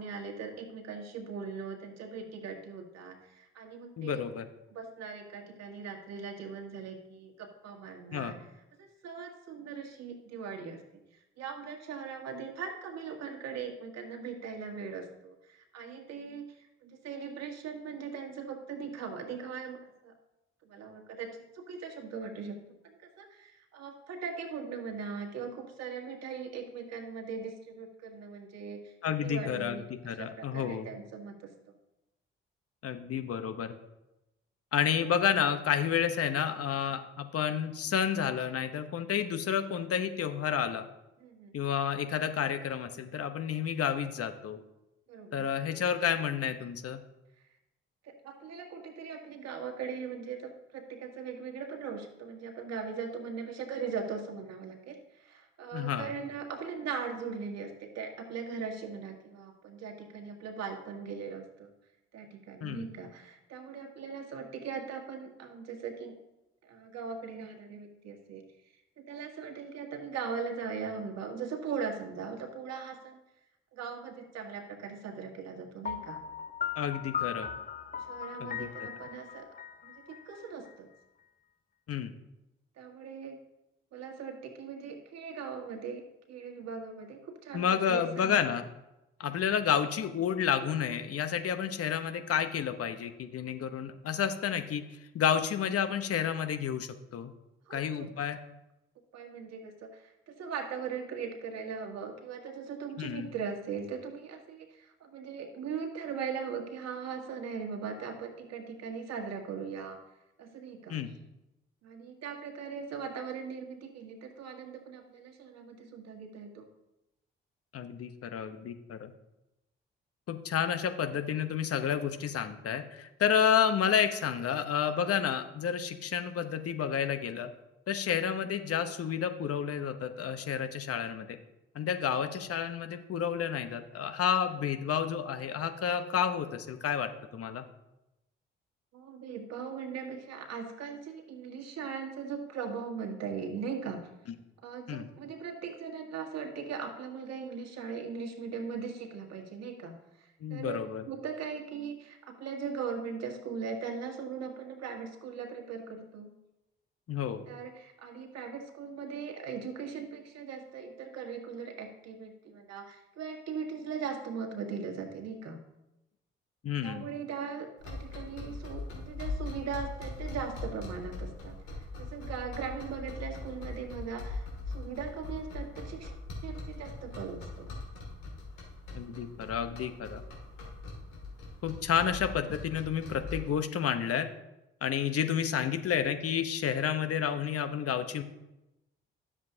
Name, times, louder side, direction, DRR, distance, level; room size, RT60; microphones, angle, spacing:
voice 1, 0.0-4.3 4.7-8.5 8.8-10.8 11.4-20.1 20.6-22.6 22.8-31.3 41.2-41.5 45.1-45.5 48.0-61.7 62.1-66.2 66.6-68.4 69.0-73.2 73.7-76.2 78.1-79.5 79.8-80.9 82.8-83.4 83.9-86.0 86.3-88.3 97.7-98.1 99.1-110.0 110.4-111.0 111.8-116.7 128.1-128.2 138.9-144.1 144.6-150.8 151.1-156.3 157.5-165.6 166.8-176.1 176.4-177.7, right 6 dB, 60° right, 3 dB, 1.7 m, -40 dB
voice 2, 4.0-4.4 8.1-8.3 29.0-29.8 30.0-30.8 32.8-33.7 34.7-40.9 41.5-44.6 45.3-47.0 55.7-56.1 62.6-62.9 76.8-77.5 78.4-78.9 81.9-82.1 87.5-88.6 89.2-94.8 95.1-97.3 97.7-98.4 103.0-103.3 110.9-111.1 117.7-119.1 120.3-127.5 127.9-131.4 131.7-137.6 144.9-145.1 150.4-151.0 157.1-157.4 166.6-167.1 178.9-180.2 181.6-184.3 184.8-188.2, left 8 dB, 55° left, 8 dB, 1.0 m, -30 dB
Piano, 75.8-80.7, left 8 dB, 30° left, 0.7 m, -38 dB
sound 1, 167.8-183.5, left 3 dB, 80° left, 2.6 m, -41 dB
12.0 x 7.3 x 2.8 m, 0.92 s
hypercardioid pair, 40°, 29 cm